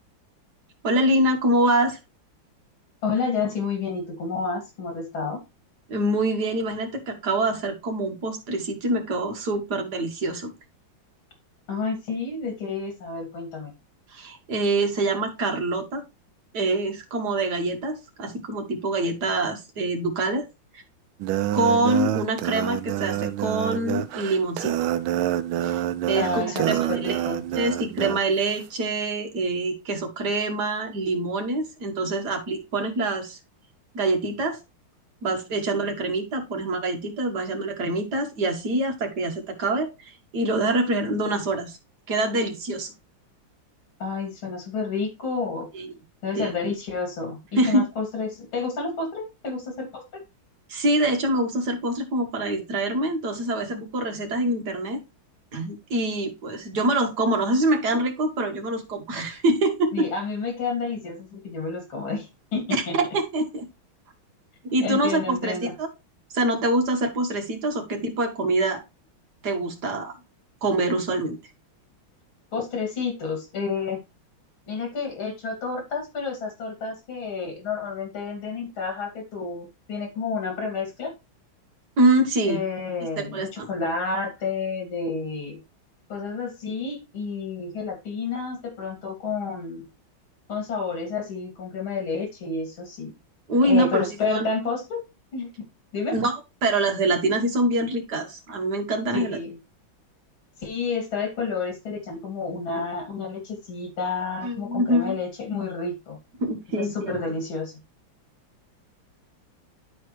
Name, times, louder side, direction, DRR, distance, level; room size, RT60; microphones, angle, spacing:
voice 1, 0.8-2.0 5.9-10.5 14.1-16.0 16.5-20.5 21.5-24.9 25.6-33.4 33.9-34.6 35.2-41.8 42.1-42.9 45.7-45.9 46.4-46.5 47.6-47.8 50.7-55.0 55.5-60.1 62.7-63.7 64.6-65.9 66.3-68.8 69.4-70.1 70.6-71.4 82.0-82.6 83.2-83.7 93.5-94.5 96.1-96.3 96.6-99.4 104.4-105.2 106.4-107.3, right 2 dB, 55° right, 4 dB, 1.9 m, -25 dB
voice 2, 3.0-5.4 11.7-13.7 26.2-27.4 44.0-45.7 46.2-47.4 47.7-50.2 59.9-63.0 64.8-65.7 72.5-74.0 74.7-81.1 82.5-85.6 86.1-89.9 90.5-93.1 93.6-95.0 95.3-95.5 95.9-96.2 99.1-99.6 100.6-106.2 106.7-107.8, left 4 dB, 85° left, 3 dB, 3.3 m, -30 dB
sound 1, 21.2-28.2, right 12 dB, 90° right, 1.4 m, -27 dB
11.0 x 4.4 x 3.2 m, 0.24 s
omnidirectional pair, 2.2 m